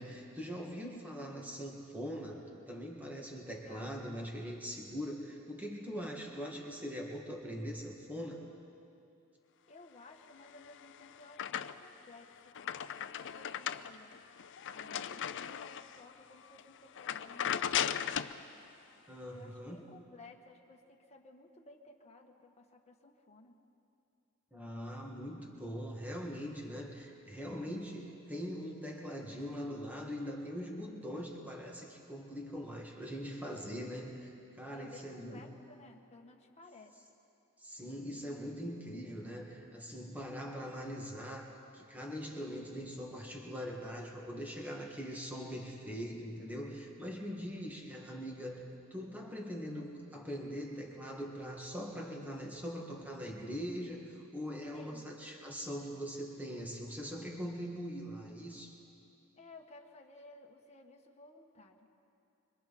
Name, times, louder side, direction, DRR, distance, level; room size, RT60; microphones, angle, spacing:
voice 1, 0.0-8.4 19.1-19.8 24.5-35.5 37.6-41.5 41.7-58.8, equal, 10° right, -1 dB, 2.1 m, -42 dB
voice 2, 3.6-3.9 9.7-18.4 19.3-23.6 34.7-36.9 54.7-55.1 59.4-61.9, left 2 dB, 30° left, 1 dB, 1.6 m, -57 dB
sound 1, 10.5-12.0 12.4-16.0 16.4-16.6 17.0-18.4, left 9 dB, 60° left, 0.5 m, -37 dB
25.5 x 24.5 x 4.3 m, 2.7 s
head